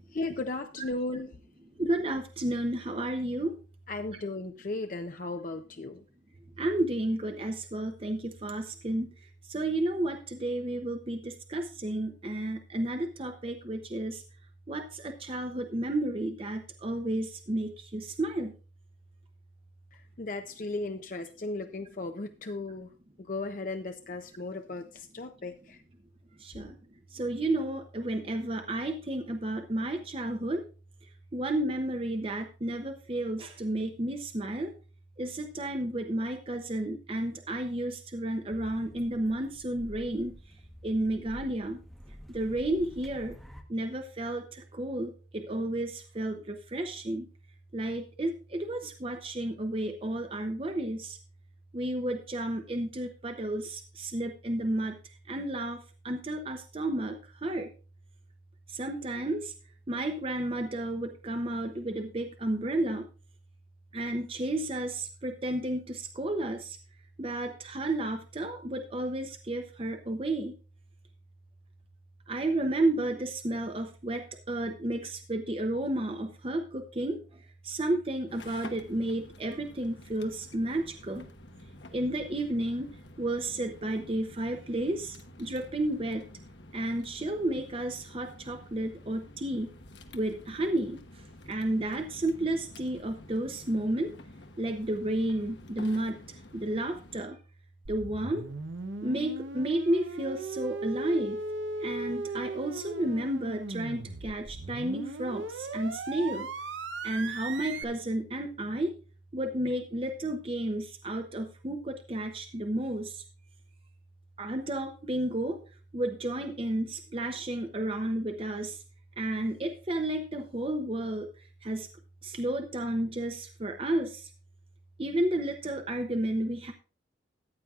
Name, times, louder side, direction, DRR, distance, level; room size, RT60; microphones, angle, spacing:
voice 1, 0.1-1.3 3.9-6.0 19.9-22.9 23.2-25.8, left 2 dB, 45° left, 6 dB, 0.6 m, -36 dB
voice 2, 1.7-3.6 6.6-14.2 14.7-18.5 26.3-26.8 27.1-30.7 31.0-34.7 35.2-41.8 42.3-43.4 43.7-47.3 47.7-51.2 51.7-57.7 58.7-59.5 59.9-63.1 63.9-66.8 67.2-70.5 72.3-81.2 81.9-86.2 86.7-89.7 90.1-94.1 94.6-97.4 97.9-98.5 99.0-101.4 101.8-106.5 107.0-109.0 109.3-113.2 114.4-118.8 119.2-121.9 122.2-124.3 125.0-126.7, right 1 dB, 30° right, 6 dB, 0.7 m, -32 dB
sound 1, 38.5-43.6, equal, ahead, 1.0 m, -49 dB
sound 2, 78.3-97.2, left 2 dB, 75° left, 1.2 m, -51 dB
sound 3, 97.8-107.8, right 3 dB, 80° right, 0.8 m, -37 dB
14.5 x 9.1 x 2.4 m, 0.35 s
head